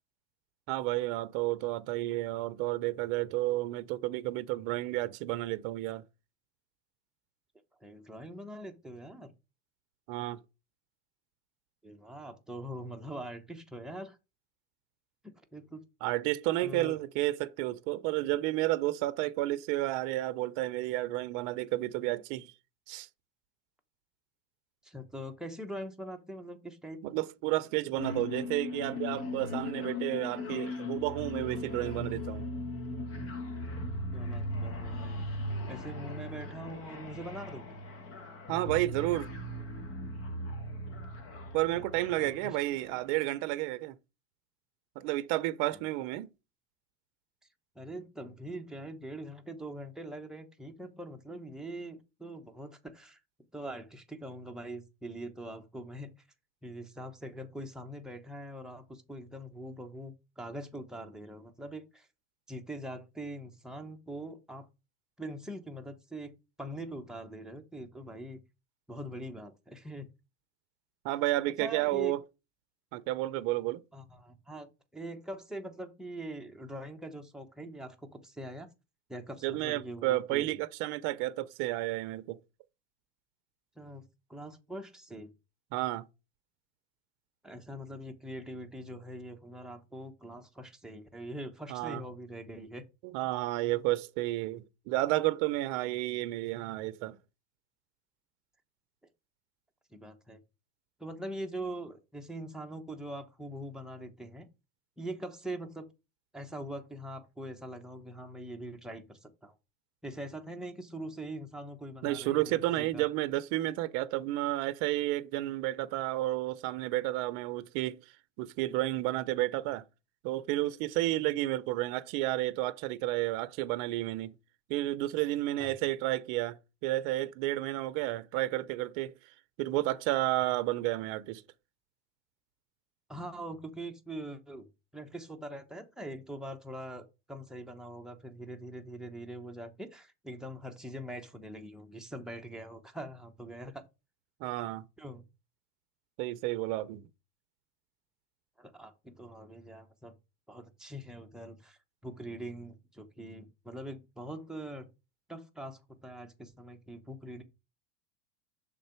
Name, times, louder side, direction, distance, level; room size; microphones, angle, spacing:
voice 1, 0.7-6.0 10.1-10.4 16.0-22.5 22.9-23.1 27.0-32.5 38.5-39.3 41.5-43.9 45.0-46.3 71.0-72.2 72.9-73.8 79.4-82.4 85.7-86.1 91.7-92.0 93.0-97.2 112.0-118.0 118.4-119.9 120.2-124.3 124.7-126.6 126.8-129.1 129.6-131.4 144.4-144.9 146.2-147.1, right 17 dB, 55° right, 0.7 m, -31 dB
voice 2, 7.8-9.3 11.8-14.2 15.2-15.8 16.6-17.0 24.8-27.0 34.1-35.3 35.7-37.8 41.7-42.7 45.7-45.8 47.7-53.2 53.5-56.1 56.6-62.1 62.5-64.7 65.2-66.3 66.6-68.4 68.9-70.1 71.6-72.2 73.9-74.7 74.9-78.7 79.1-80.6 83.8-84.0 84.3-85.3 87.4-92.8 99.9-100.4 101.0-104.5 105.0-105.9 106.3-109.5 110.0-113.1 125.6-125.7 133.1-143.8 145.0-145.2 148.6-150.1 150.5-151.8 152.0-154.9 155.3-157.4, right 1 dB, ahead, 1.0 m, -43 dB
sound 1, 28.0-43.1, left 1 dB, 40° left, 1.5 m, -38 dB
6.5 x 3.8 x 4.4 m
supercardioid pair, 120°, 37 cm